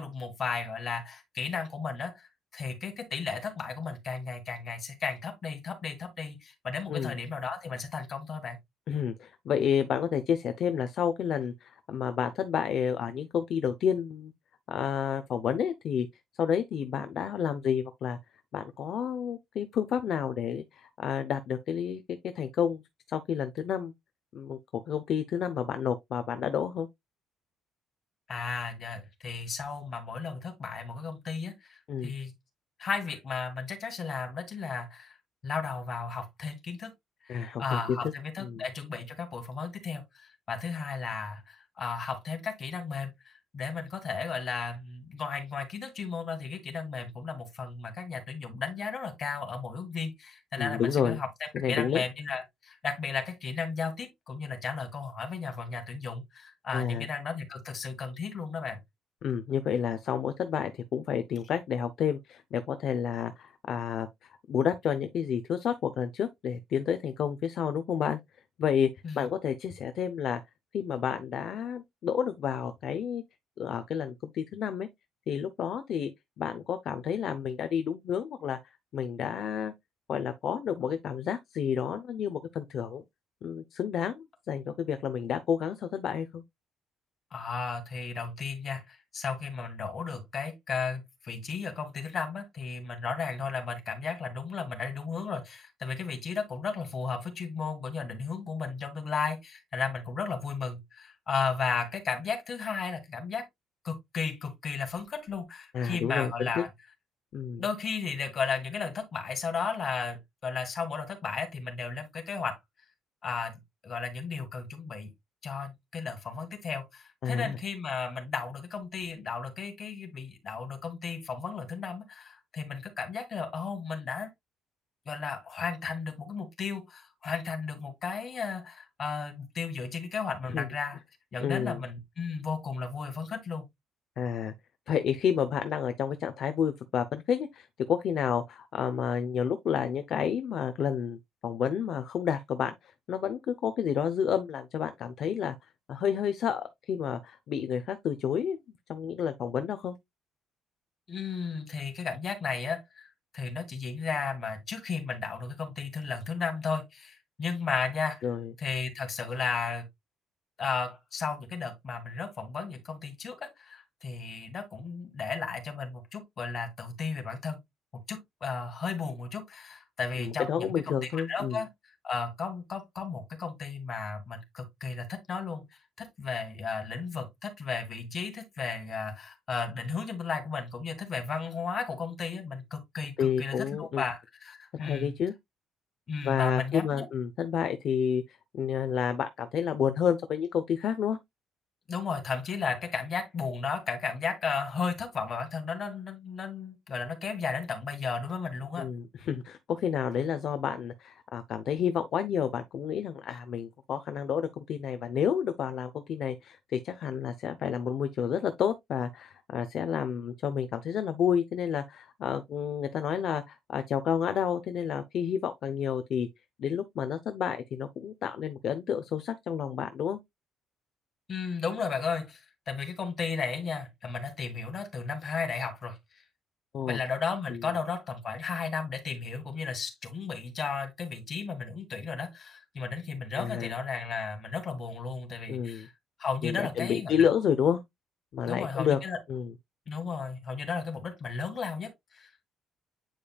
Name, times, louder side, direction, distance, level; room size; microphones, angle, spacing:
voice 1, 0.0-8.6 28.3-32.3 32.8-35.2 35.4-36.9 37.2-51.3 51.7-58.8 69.0-69.3 87.3-103.5 103.8-106.7 107.6-112.6 113.2-115.1 115.4-124.3 125.1-131.0 131.3-133.6 151.1-153.1 153.3-158.3 158.6-159.9 160.6-167.6 168.1-171.7 172.0-175.6 176.0-185.2 186.1-187.1 191.9-198.9 221.3-226.2 226.9-235.9 236.2-237.2 238.5-239.2 239.9-242.3, left 5 dB, 30° left, 1.8 m, -34 dB
voice 2, 8.9-14.3 14.7-16.1 16.4-18.2 18.5-22.0 22.3-22.8 23.1-23.9 24.3-26.9 31.9-32.1 37.3-38.0 38.4-38.6 50.6-51.2 51.5-52.0 56.7-57.1 59.2-68.2 68.6-68.9 69.1-70.4 70.7-73.2 73.6-74.9 75.3-76.1 76.4-78.6 78.9-79.7 80.1-83.0 83.4-86.4 105.7-106.6 107.3-107.6 117.2-117.6 130.5-130.7 131.4-131.8 134.2-134.5 134.9-145.5 145.9-148.6 148.9-150.0 158.2-158.5 170.2-171.6 183.2-184.0 184.7-185.3 186.2-191.2 198.8-216.3 216.6-220.2 226.7-227.0 227.5-227.6 233.3-233.7 235.5-235.9 236.4-237.8 238.3-239.0 239.3-239.5, left 8 dB, 50° left, 0.6 m, -30 dB
8.9 x 5.0 x 2.3 m
cardioid pair, 175°, 0 cm